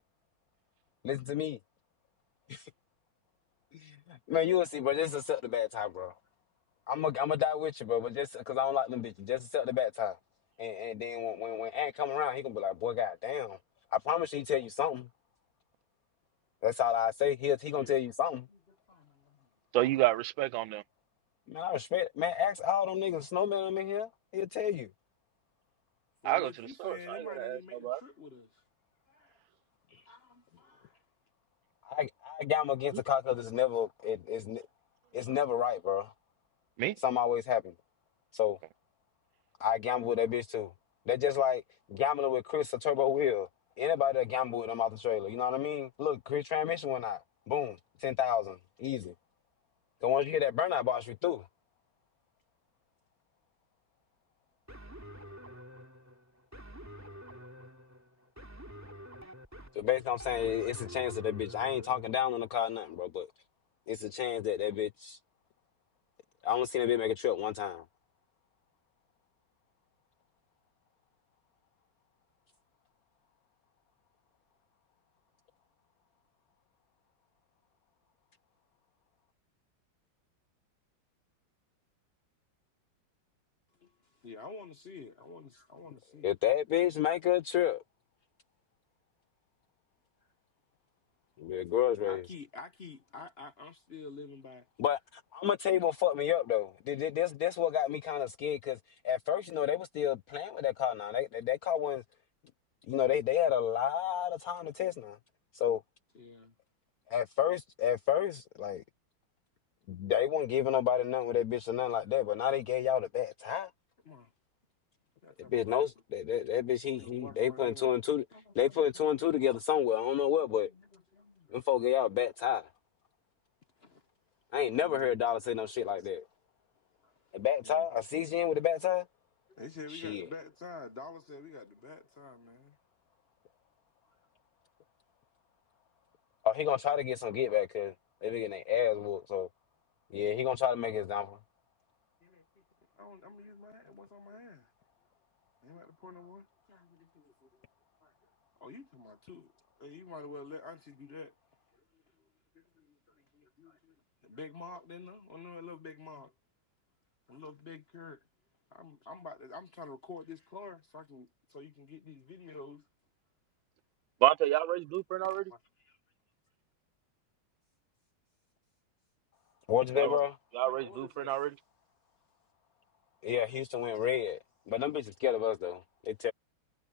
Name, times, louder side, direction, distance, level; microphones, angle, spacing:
voice 1, 1.0-1.6 2.5-2.7 3.7-6.1 6.9-10.2 10.6-13.6 13.9-15.1 16.6-18.5 21.5-24.9 31.8-34.6 35.1-36.1 37.0-37.7 38.3-38.6 39.6-40.7 41.1-41.6 41.9-43.5 43.8-49.1 50.0-51.4 59.7-63.3 63.9-65.2 66.4-67.8 86.2-87.8 91.4-92.2 94.8-98.8 99.0-102.0 102.9-105.2 105.5-105.8 107.1-108.8 109.9-113.7 115.5-118.2 118.6-120.7 121.5-122.7 124.5-126.2 127.3-129.0 129.9-130.3 136.4-137.9 138.2-139.5 140.1-141.4 169.7-170.4 173.2-174.4 174.7-176.3, left 10 dB, 70° left, 0.8 m, -30 dB
voice 2, 18.9-19.5 26.2-28.6 29.1-29.4 30.1-31.0 83.8-83.9 84.2-86.3 92.0-94.7 106.1-106.5 111.8-112.1 114.0-114.3 115.2-115.6 116.9-117.9 118.3-119.1 119.9-120.1 120.4-121.6 123.8-124.0 124.8-125.2 127.0-127.1 127.6-127.9 129.5-132.8 142.2-142.4 143.0-144.7 145.6-147.6 148.0-148.1 148.6-149.5 149.8-151.3 151.9-152.0 152.5-153.9 154.2-156.3 157.3-158.2 158.7-162.9 165.2-165.6 165.8-166.0 170.1-170.2 170.6-171.4 173.4-173.5 173.9-174.0, left 4 dB, 45° left, 0.9 m, -49 dB
voice 3, 19.7-20.8 26.2-28.0 36.8-37.0 164.2-165.4 169.9-170.2 170.5-171.5, right 15 dB, 80° right, 1.3 m, -30 dB
sound 1, 54.7-62.0, equal, 10° right, 3.0 m, -48 dB
omnidirectional pair, 2.1 m